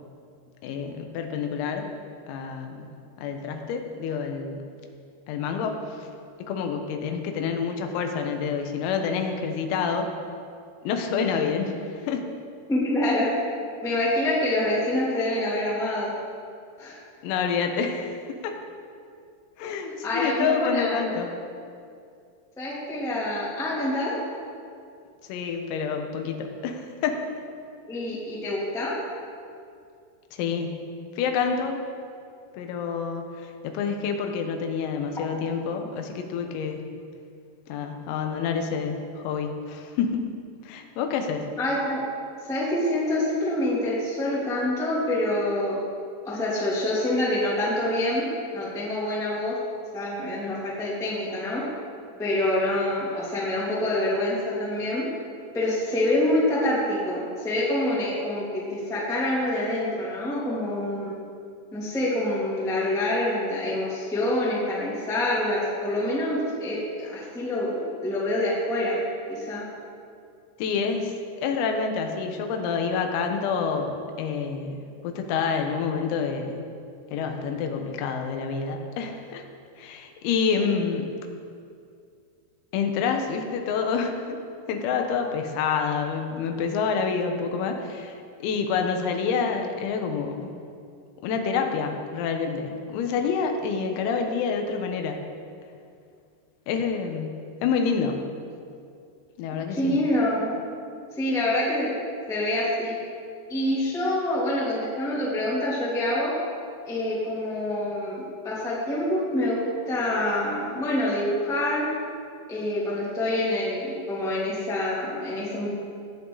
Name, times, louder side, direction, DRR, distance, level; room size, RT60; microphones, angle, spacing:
voice 1, 0.6-1.9 2.3-2.9 3.2-4.6 5.3-6.1 6.4-10.1 10.9-12.3 17.2-18.6 19.6-21.3 25.3-27.2 30.3-30.8 31.2-31.8 32.6-36.8 37.7-40.3 40.6-41.5 70.6-76.6 77.1-79.4 79.8-81.1 82.7-84.4 84.7-88.2 88.4-90.6 91.2-95.2 96.7-98.2 99.4-100.0, left 6 dB, 90° left, 4 dB, 3.8 m, -28 dB
voice 2, 12.7-13.3 13.8-16.1 16.8-17.0 19.6-19.7 20.0-21.0 22.5-24.2 27.9-29.0 41.6-42.0 42.4-45.8 46.2-48.2 48.5-49.6 49.9-51.6 52.2-55.0 55.5-61.2 61.7-69.0 69.3-69.6 80.6-80.7 99.7-100.5 101.1-101.9 102.3-102.9 103.5-106.3 106.8-109.6 109.9-111.9 112.5-115.7, left 1 dB, ahead, -6 dB, 1.1 m, -26 dB
18.0 x 9.8 x 4.0 m, 2.4 s
omnidirectional pair, 5.9 m